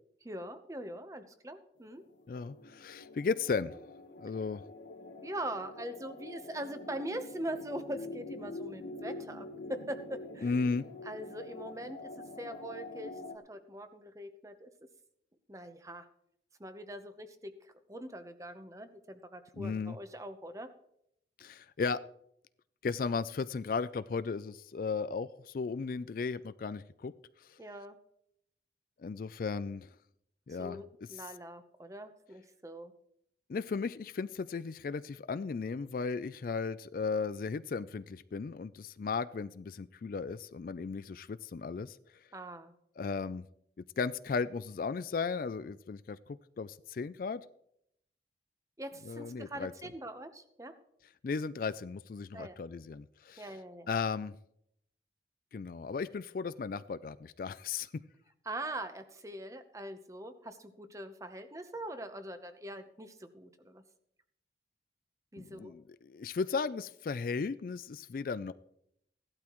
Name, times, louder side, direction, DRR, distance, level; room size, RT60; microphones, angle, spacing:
voice 1, 0.2-2.0 5.2-10.5 11.0-12.1 12.4-14.7 15.5-16.1 16.6-20.7 27.6-28.0 30.5-32.9 42.3-42.7 48.8-50.7 52.3-52.6 53.4-53.9 58.5-63.8 65.3-65.7, right 1 dB, 15° right, 9 dB, 0.8 m, -42 dB
sound 1, 1.9-13.4, left 2 dB, 90° left, 1.2 m, -46 dB
voice 2, 2.3-3.8 4.2-4.6 10.4-10.8 19.6-20.0 21.4-22.0 22.8-27.1 27.5-27.6 29.0-29.9 30.5-30.8 33.5-42.0 43.0-43.5 44.0-47.4 49.1-49.7 51.2-53.5 53.9-54.3 55.5-58.0 65.4-68.5, left 5 dB, 50° left, 15 dB, 0.3 m, -35 dB
16.0 x 12.0 x 3.1 m, 0.74 s
head